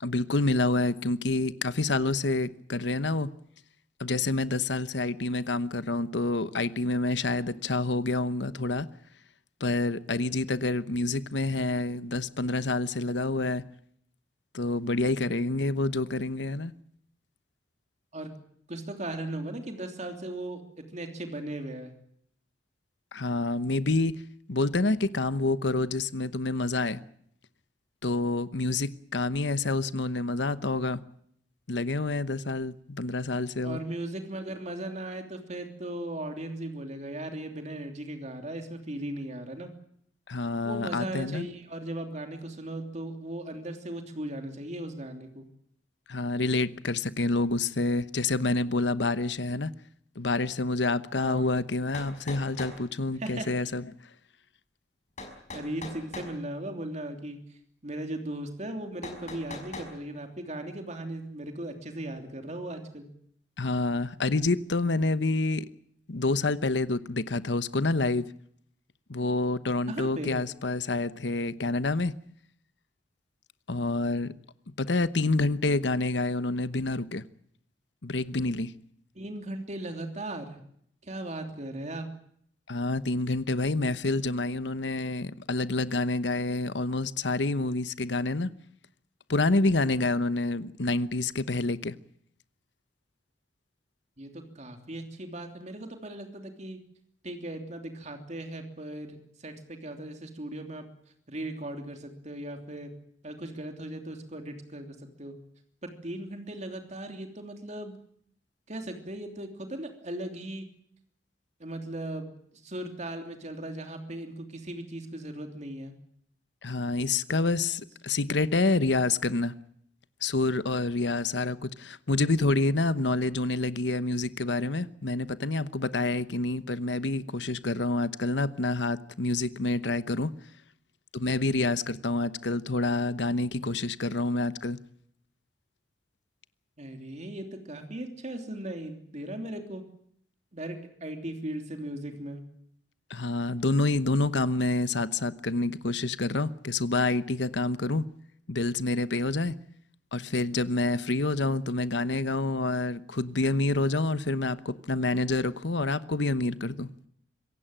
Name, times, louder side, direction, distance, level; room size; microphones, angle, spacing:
voice 1, 0.0-3.3 4.0-8.9 9.6-13.6 14.5-16.7 23.1-24.1 24.5-27.0 28.0-31.0 31.7-33.8 40.3-41.5 46.1-49.7 50.2-53.9 63.6-65.6 66.1-68.3 69.1-72.1 73.7-74.3 74.8-77.2 78.0-78.7 82.7-88.5 89.3-91.9 116.6-119.5 120.2-130.3 131.1-134.8 143.1-148.0 148.5-149.5 150.1-156.9, left 2 dB, 75° left, 1.0 m, -28 dB
voice 2, 18.7-20.6 20.9-21.9 33.6-39.7 40.6-45.4 51.2-51.5 53.2-53.7 55.5-57.4 57.8-63.1 69.9-70.4 79.1-80.6 81.0-82.0 94.2-96.8 97.2-100.9 101.3-102.9 103.2-105.3 105.8-107.9 108.7-110.6 111.6-112.3 112.6-115.9 136.8-139.8 140.5-142.4, right 1 dB, 40° right, 3.1 m, -37 dB
sound 1, 51.4-51.5 51.9-52.8 55.2-56.3 59.0-59.9, left 2 dB, 40° left, 5.5 m, -40 dB
25.5 x 16.0 x 8.9 m
head